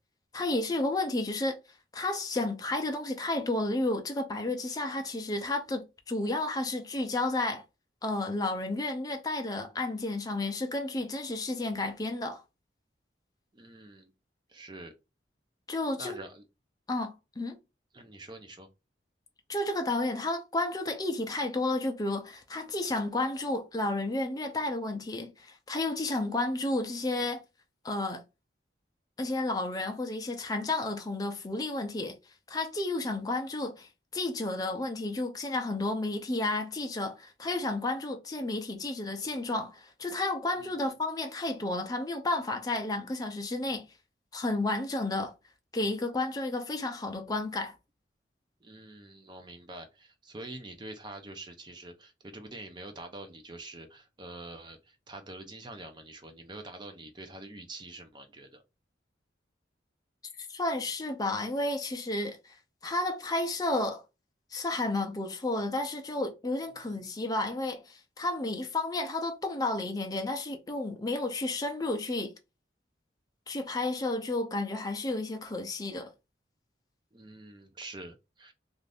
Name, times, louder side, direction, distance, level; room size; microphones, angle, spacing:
voice 1, 0.3-1.6 1.9-7.6 8.0-12.4 15.7-16.2 16.9-17.6 19.5-27.4 27.8-28.2 29.2-32.1 32.5-43.9 44.3-45.3 45.7-47.8 60.5-62.6 62.8-64.0 64.5-72.3 73.5-76.1, left 2 dB, 20° left, 0.5 m, -32 dB
voice 2, 13.5-14.1 14.5-14.9 16.0-16.4 17.9-18.7 40.6-40.9 48.6-58.6 66.8-67.0 77.1-78.5, right 2 dB, 25° right, 0.5 m, -46 dB
2.6 x 2.5 x 3.3 m
head